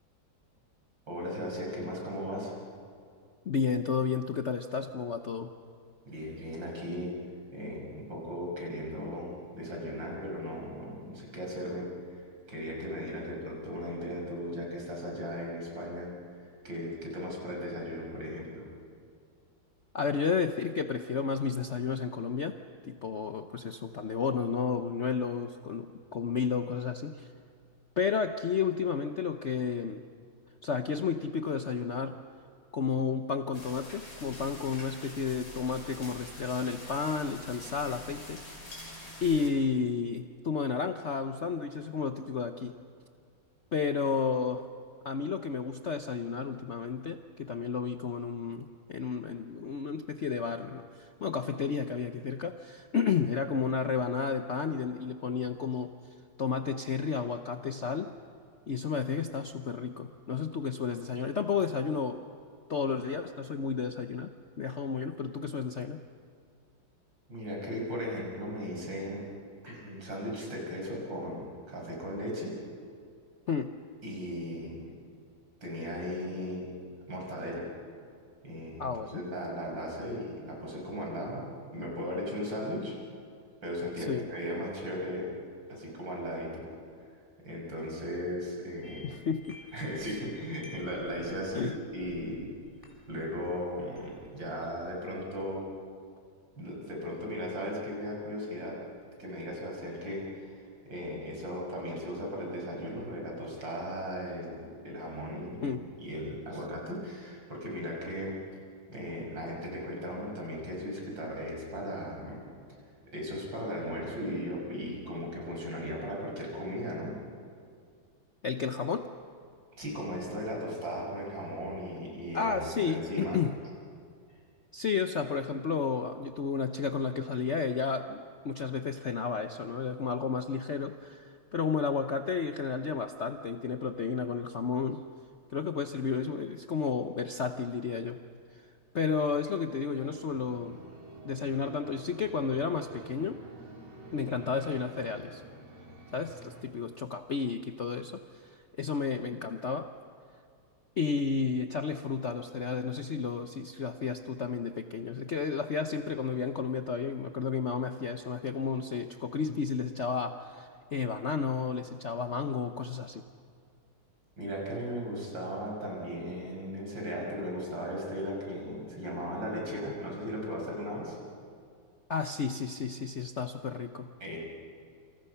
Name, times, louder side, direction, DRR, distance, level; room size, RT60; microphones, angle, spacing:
voice 1, 1.1-2.5 6.1-7.1 7.5-11.9 12.5-16.1 16.6-18.7 67.3-69.3 69.6-72.5 74.0-74.9 75.6-76.7 77.1-77.7 78.4-83.0 83.6-85.3 85.7-86.6 87.4-89.1 89.7-92.5 93.1-95.7 96.6-98.8 99.2-105.7 106.0-108.4 108.9-112.5 113.1-117.1 119.8-123.4 164.4-171.2 174.2-174.4, equal, 70° right, -2 dB, 6.8 m, -37 dB
voice 2, 3.5-5.5 19.9-22.6 22.9-27.3 28.0-30.0 30.6-32.2 32.7-38.7 39.2-42.7 43.7-44.7 45.0-55.9 56.4-58.1 58.7-62.2 62.7-64.3 64.6-66.0 73.5-73.7 78.8-79.2 84.0-84.2 89.0-89.6 91.5-91.8 105.6-105.8 118.4-119.1 122.3-123.6 124.7-135.0 135.5-138.2 138.5-138.7 138.9-140.8 141.2-143.4 144.1-145.4 146.1-149.9 151.0-163.2 172.1-174.1, left 6 dB, 55° left, 7 dB, 0.8 m, -32 dB
sound 1, 33.5-39.5, left 1 dB, 80° left, 6.5 m, -46 dB
sound 2, 88.8-95.4, left 2 dB, 10° left, 3.7 m, -55 dB
sound 3, 140.0-146.7, right 1 dB, 90° right, 4.1 m, -48 dB
28.5 x 26.5 x 5.7 m, 2.2 s
omnidirectional pair, 2.1 m